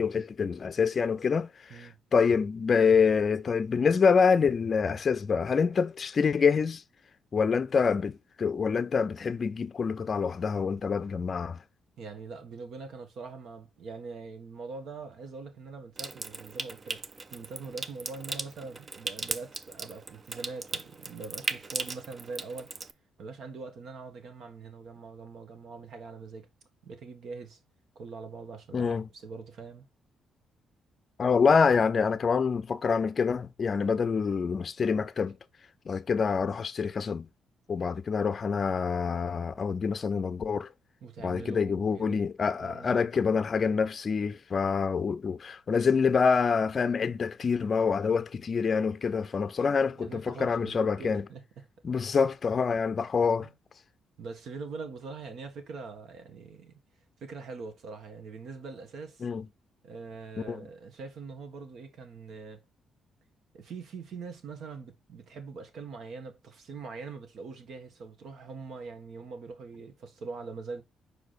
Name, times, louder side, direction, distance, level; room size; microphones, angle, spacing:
voice 1, 0.0-6.8 7.3-11.6 28.7-29.0 31.2-35.4 35.9-37.3 37.7-40.7 41.2-51.2 51.8-53.5 59.2-59.4 60.5-60.6, left 5 dB, 40° left, 0.5 m, -26 dB
voice 2, 12.0-17.0 17.3-22.7 23.2-26.5 26.8-27.6 27.9-29.9 33.8-34.0 41.0-42.3 42.6-42.9 50.0-51.7 53.4-53.5 54.2-56.8 57.2-59.3 59.8-62.6 63.5-70.8, right 4 dB, 70° right, 1.5 m, -43 dB
Water tap faucet / Sink (filling or washing) / Trickle dribble, 16.0-22.9, right 4 dB, 35° right, 0.6 m, -38 dB
5.0 x 4.9 x 4.0 m
cardioid pair, 90°, 0 cm